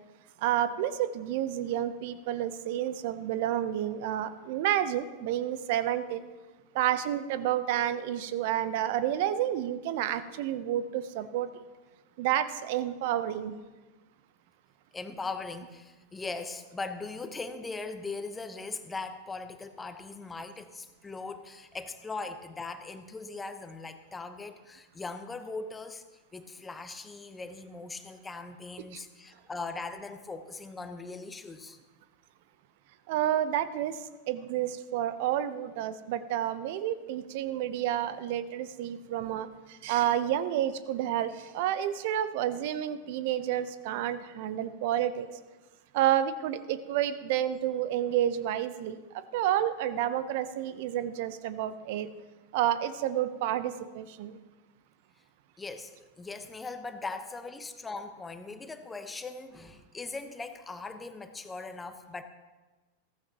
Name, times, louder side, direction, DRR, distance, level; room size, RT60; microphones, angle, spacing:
voice 1, 0.4-6.2 6.7-11.5 12.2-13.6 28.9-29.0 33.1-45.3 45.9-49.0 49.3-52.1 52.5-54.4, right 11 dB, 60° right, 13 dB, 0.8 m, -30 dB
voice 2, 14.9-26.0 26.3-31.8 55.6-62.2, left 3 dB, 15° left, 8 dB, 1.0 m, -40 dB
15.0 x 14.5 x 2.9 m, 1.2 s
hypercardioid pair, 95°, 0 cm